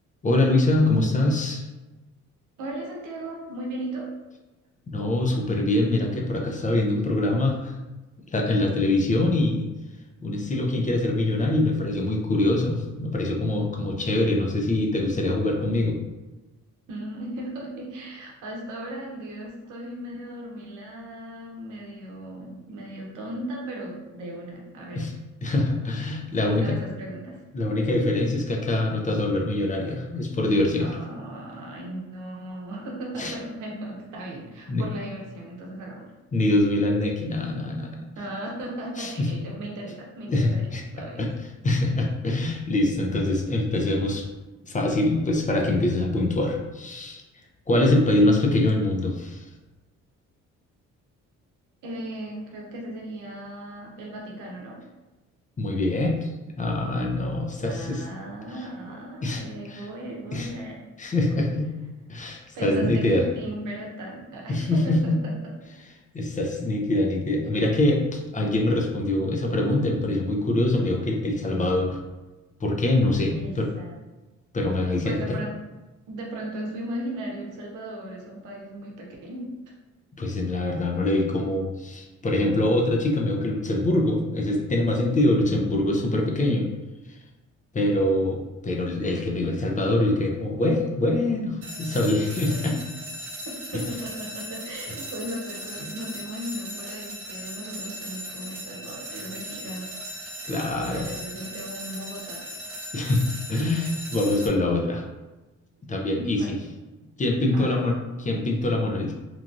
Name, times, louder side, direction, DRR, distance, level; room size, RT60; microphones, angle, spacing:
voice 1, 0.2-1.6 4.9-7.8 8.3-9.7 10.2-16.0 24.9-25.1 25.4-26.8 27.5-30.9 33.2-33.3 34.7-34.8 36.3-38.1 39.0-39.3 40.3-40.8 41.2-41.3 41.6-44.3 44.7-47.2 47.7-49.5 55.6-56.3 56.6-58.1 59.2-59.4 59.7-59.9 60.3-60.5 61.0-61.7 62.1-63.2 64.5-65.2 66.1-72.0 72.6-73.7 74.5-75.4 80.2-86.7 87.1-87.2 87.7-88.4 88.6-92.7 93.7-93.8 100.4-101.0 102.9-103.2 103.5-105.0 105.9-106.6 107.2-109.1, left 1 dB, 25° left, 0 dB, 0.5 m, -24 dB
voice 2, 2.6-4.1 16.9-25.0 26.4-27.4 30.8-36.1 38.2-41.2 51.8-54.8 57.6-60.8 62.5-65.3 73.4-74.0 75.0-75.5 76.1-79.5 92.5-92.7 93.4-99.9 100.8-102.7 106.1-106.5 107.5-107.9, right 1 dB, 80° right, -1 dB, 0.8 m, -36 dB
sound 1, 91.6-104.5, equal, 50° right, 0.6 m, -38 dB
3.0 x 2.4 x 2.5 m, 1.1 s
cardioid pair, 90°, 30 cm